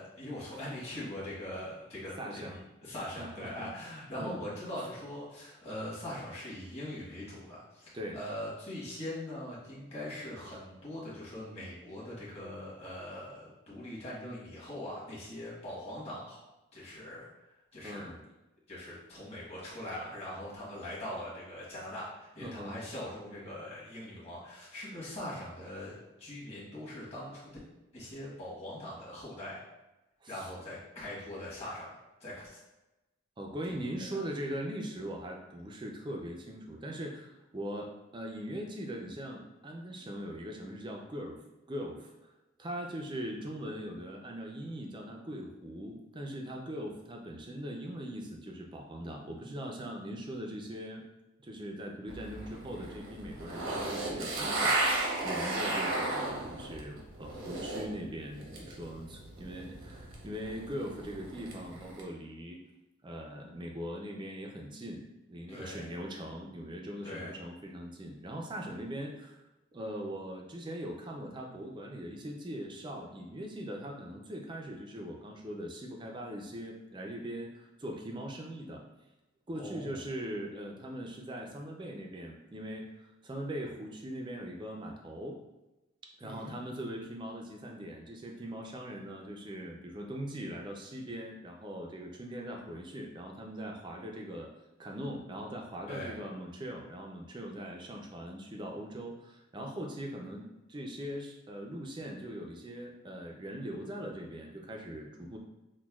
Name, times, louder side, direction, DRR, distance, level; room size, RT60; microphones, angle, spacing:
voice 1, 0.0-16.4 16.7-17.3 17.7-18.2 18.7-27.6 27.9-29.6 30.2-31.9 32.2-32.6 33.6-33.8 34.1-34.2 65.5-65.9 67.0-67.3 79.5-80.0 86.2-86.6 95.9-96.1, left 1 dB, 30° left, -7 dB, 1.3 m, -42 dB
voice 2, 2.2-2.6 3.2-3.7 4.2-4.4 7.9-8.2 17.8-18.2 22.4-22.8 30.2-30.5 33.4-41.4 41.7-42.3 42.6-51.0 51.4-62.6 63.0-69.4 69.7-78.8 79.5-85.4 86.2-94.5 94.8-105.4, equal, 25° right, 1 dB, 0.4 m, -41 dB
sound 1, 52.1-58.0 58.2-62.0, right 2 dB, 85° right, 0.9 m, -35 dB
6.0 x 2.2 x 2.3 m, 1.0 s
head